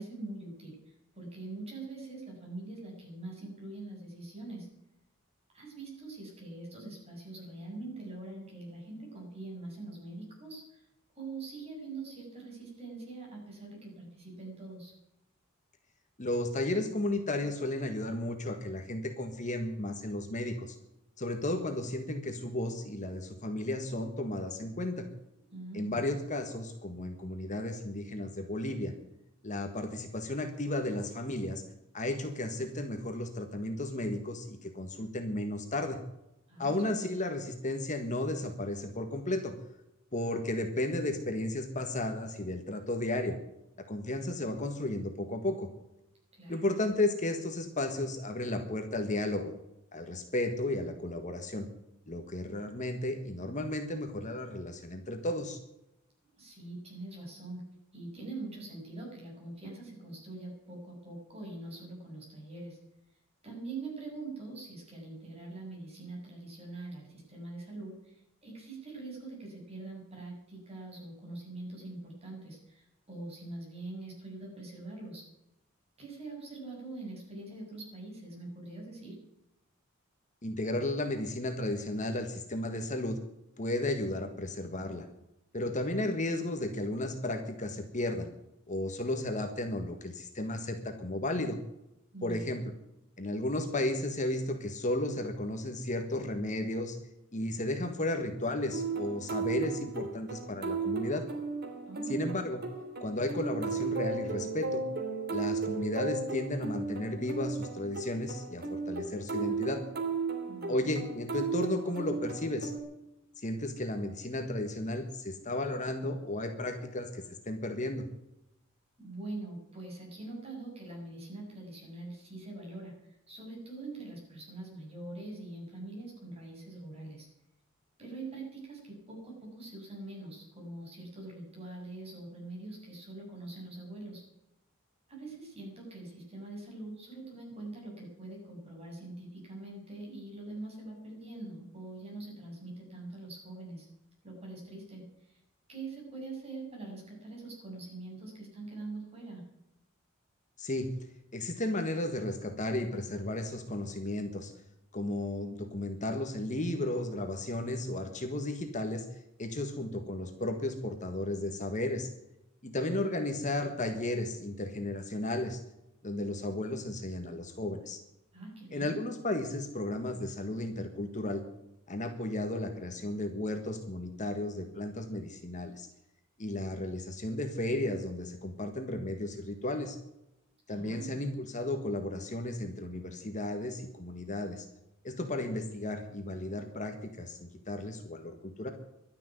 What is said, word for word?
parece muy útil, porque muchas veces la familia es la que más influye en las decisiones. ¿Has visto si es que estos espacios realmente logran que la gente confíe más en los médicos o sigue habiendo cierta resistencia a pesar de que participen todos? Los talleres comunitarios suelen ayudar mucho a que la gente confíe más en los médicos, sobre todo cuando sienten que su voz y la de su familia son tomadas en cuenta. En Mm, varios casos, como en comunidades indígenas de Bolivia, la participación activa de las familias ha hecho que acepten mejor los tratamientos médicos y que consulten menos tarde. ah, Aún ya. así, la resistencia no desaparece por completo, porque depende de experiencias pasadas y del trato diario. La confianza se va construyendo poco a poco. Lo Claro. importante es que estos espacios abren la puerta al diálogo, al respeto y a la colaboración, lo que realmente y normalmente mejora la relación entre todos. Sí, tienes razón. Y tiene mucho sentido que la confianza se construya poco a poco y no solo con los talleres. También me pregunto si es que al integrar la medicina tradicional al sistema de salud, existe el riesgo de que se pierdan prácticas o conocimientos importantes, o si más bien esto ayuda a preservarlos. ¿Qué se ha observado en la experiencia de otros países? ¿Me podrías decir? Integrar la medicina tradicional al sistema de salud puede ayudar a preservarla, pero también hay riesgos de que algunas prácticas se pierdan o solo se adapten a lo que el sistema acepta como válido. Por Mm, ejemplo, en algunos países se ha visto que solo se reconocen ciertos remedios y se dejan fuera rituales o saberes importantes para la comunidad. Sin oh, embargo, cuando hay colaboración real y respeto, las comunidades tienden a mantener vivas sus tradiciones y a fortalecer su identidad. mm. Oye, ¿y en tu entorno cómo lo percibes? ¿Sientes que la medicina tradicional se está valorando o hay prácticas que se estén perdiendo? Bueno, pues aquí he notado que la medicina tradicional sí se valora, sobre todo entre las personas mayores y en familias con raíces rurales. Pero hay prácticas que poco a poco se usan menos, como ciertos rituales o remedios que solo conocen los abuelos. A veces siento que el sistema de salud solo toma en cuenta lo que puede comprobar científicamente y lo demás se va perdiendo o ya no se transmite tanto a los jóvenes, lo cual es triste. ¿Qué se puede hacer para rescatar esos conocimientos que están quedando fuera? Sí, existen maneras de rescatar y preservar esos conocimientos, como documentarlos en libros, grabaciones o archivos digitales hechos junto con los propios portadores de saberes, y también organizar talleres intergeneracionales donde los abuelos enseñan a los jóvenes. Ah, qué En bien. algunos países, programas de salud intercultural han apoyado la creación de huertos comunitarios de plantas medicinales y la realización de ferias donde se comparten remedios y rituales. También se han Oh, impulsado colaboraciones entre universidades y comunidades, esto para investigar y validar prácticas sin quitarles su valor cultural.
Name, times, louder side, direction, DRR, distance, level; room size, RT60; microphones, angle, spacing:
voice 1, 0.0-4.7 5.5-10.9 11.1-14.9 25.5-26.1 36.5-36.7 37.0-37.1 46.3-46.6 56.3-57.6 57.9-62.8 63.4-75.2 76.0-79.2 92.1-92.6 101.9-102.2 110.5-110.9 119.0-127.3 128.0-134.2 135.1-143.9 144.2-145.4 145.7-149.4 168.3-168.9 180.7-181.2, right 2 dB, 30° right, -1 dB, 7.8 m, -43 dB
voice 2, 16.2-20.8 21.2-25.1 25.7-28.9 29.4-31.6 31.9-36.0 36.6-39.5 40.1-43.4 43.9-45.7 46.5-49.5 49.9-51.7 52.1-55.6 80.4-83.2 83.6-85.1 85.5-88.3 88.7-91.6 92.2-92.6 93.2-97.0 97.3-101.2 102.1-102.6 103.0-104.8 105.3-109.8 110.7-112.7 113.4-118.1 150.6-150.9 151.3-154.5 154.9-159.1 159.4-162.1 162.6-165.6 166.0-168.0 168.7-171.4 171.9-175.9 176.4-180.0 180.7-184.7 185.0-188.7, left 1 dB, 35° left, 6 dB, 1.6 m, -34 dB
sound 1, 98.7-112.8, right 4 dB, 50° right, 3.0 m, -35 dB
12.5 x 10.5 x 9.3 m, 0.87 s
head